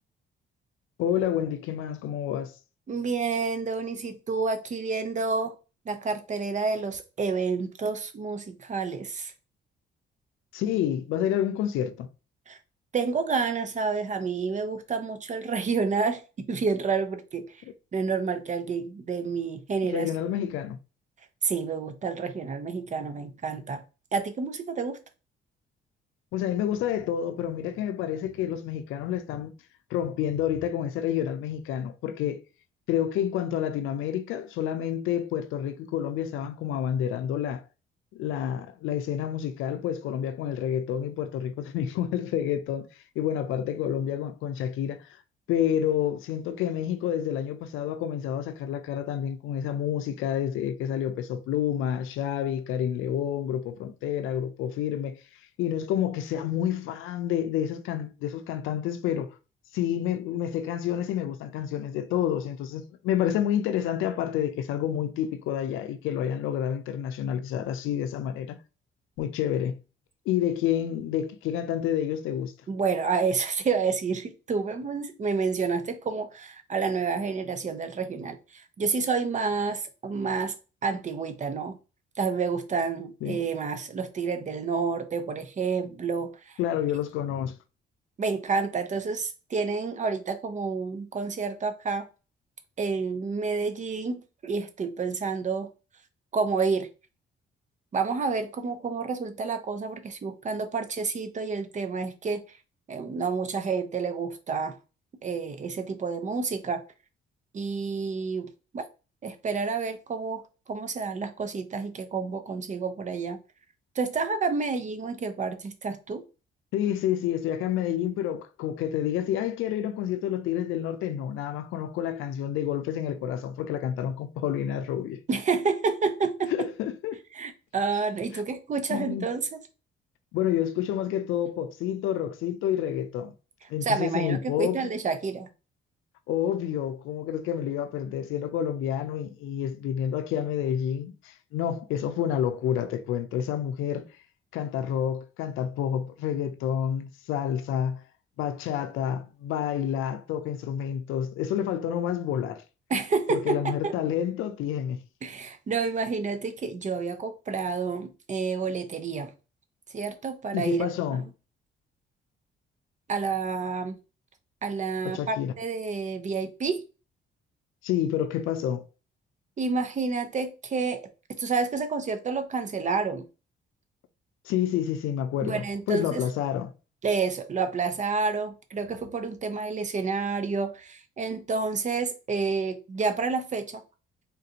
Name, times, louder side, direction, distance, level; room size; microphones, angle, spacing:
voice 1, 1.0-2.5 10.5-12.1 19.9-20.8 26.3-29.5 29.9-32.4 32.9-37.6 38.1-42.9 43.2-45.0 45.5-55.2 55.6-59.3 59.7-68.6 69.2-69.8 70.3-72.5 83.2-83.4 86.6-87.5 116.7-125.2 126.5-127.2 128.9-129.3 130.3-133.3 133.7-134.9 136.3-144.1 144.5-148.0 148.4-152.6 153.3-155.0 160.5-161.2 165.0-165.5 167.8-168.8 174.5-176.7, left 10 dB, 90° left, 0.5 m, -29 dB
voice 2, 2.9-5.5 5.9-9.3 12.5-12.6 12.9-17.6 17.9-20.1 21.4-23.8 24.1-25.0 72.7-80.6 80.8-81.8 82.2-86.6 88.2-92.1 92.8-95.7 96.3-96.9 97.9-102.6 102.9-104.8 105.2-106.8 107.5-108.5 108.7-108.8 109.2-110.4 110.7-113.4 114.0-116.2 125.3-126.5 127.3-129.6 133.8-135.5 152.9-153.9 155.2-159.3 159.9-161.3 163.1-164.0 164.6-166.8 169.6-171.0 171.4-173.2 175.4-176.2 177.0-183.8, right 4 dB, 40° right, 0.7 m, -29 dB
3.8 x 2.5 x 2.8 m
cardioid pair, 90°, 20 cm